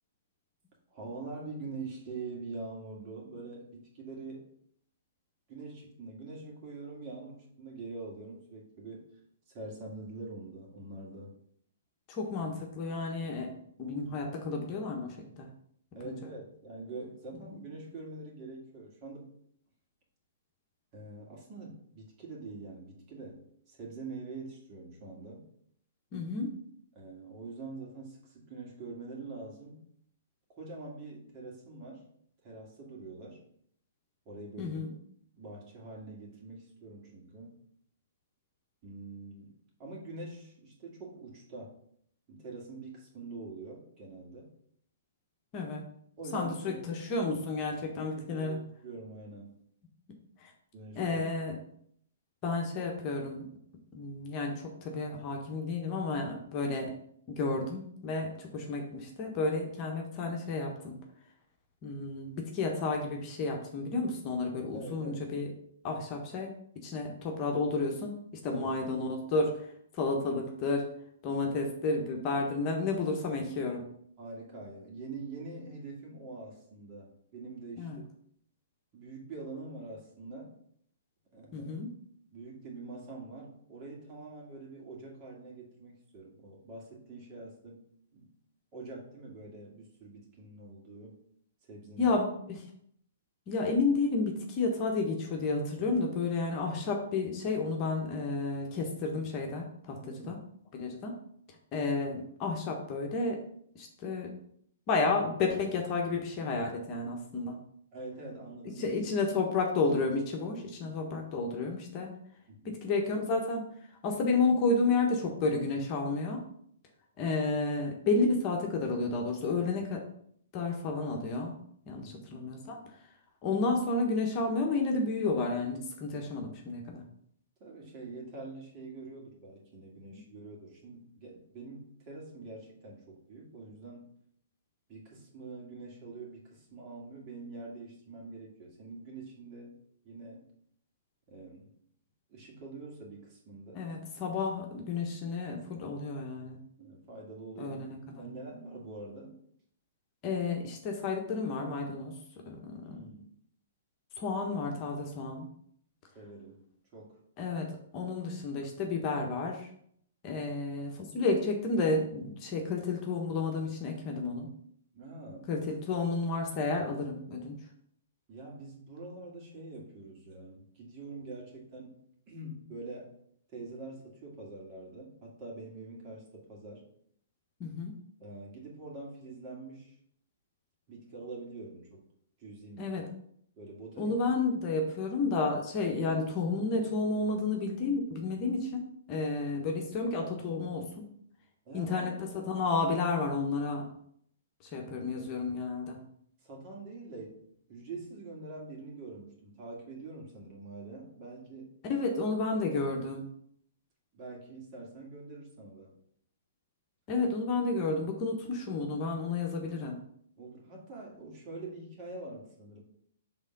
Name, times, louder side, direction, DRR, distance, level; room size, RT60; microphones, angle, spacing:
voice 1, 0.9-4.5 5.5-9.1 9.5-11.3 15.9-19.3 20.9-25.5 26.9-29.8 30.6-32.0 32.4-33.4 34.3-34.8 35.4-37.6 38.8-39.5 39.8-41.7 42.3-44.5 46.2-46.8 47.9-49.5 50.7-51.2 64.7-65.3 68.5-68.7 74.2-78.1 78.9-80.5 81.3-81.8 82.3-87.8 88.1-88.3 88.7-91.2 91.7-92.2 100.0-100.4 107.9-108.9 112.5-112.8 121.9-122.3 127.6-134.1 134.9-139.8 140.0-140.4 141.3-141.7 142.3-143.9 146.8-147.8 148.2-149.4 152.8-153.2 156.1-156.6 156.9-157.2 164.9-165.5 168.3-172.0 172.3-173.1 173.5-176.8 178.2-179.9 180.9-182.0 182.4-183.0 183.6-184.2 186.0-186.2 191.6-192.2 196.4-197.4 197.7-201.7 204.1-205.9 210.4-212.8, right 3 dB, 35° right, -3 dB, 2.4 m, -45 dB
voice 2, 12.1-13.5 13.8-15.5 16.0-16.1 17.5-17.6 26.1-26.5 34.6-34.9 45.5-45.8 46.3-48.6 50.4-50.5 50.9-51.5 52.4-53.4 53.9-56.9 57.3-60.9 61.8-65.5 65.8-66.5 66.8-68.1 68.4-70.8 71.2-73.8 77.8-78.0 81.5-81.9 92.0-92.6 93.5-100.0 100.3-100.4 100.7-101.1 101.7-103.4 103.7-104.3 104.9-107.6 108.8-112.1 112.6-113.6 114.0-116.4 117.2-120.0 120.5-121.6 121.9-122.9 123.4-127.0 130.1-130.2 143.7-146.6 147.6-148.3 150.2-152.1 152.5-152.7 154.2-155.5 157.4-157.7 157.9-159.7 160.2-164.5 165.5-167.6 177.6-177.9 182.8-183.1 184.0-188.8 189.1-191.0 191.7-193.9 194.7-196.0 201.8-203.3 207.1-210.0, left 3 dB, 35° left, 1 dB, 1.2 m, -31 dB
5.4 x 3.7 x 5.4 m, 0.66 s
hypercardioid pair, 135°, 0 cm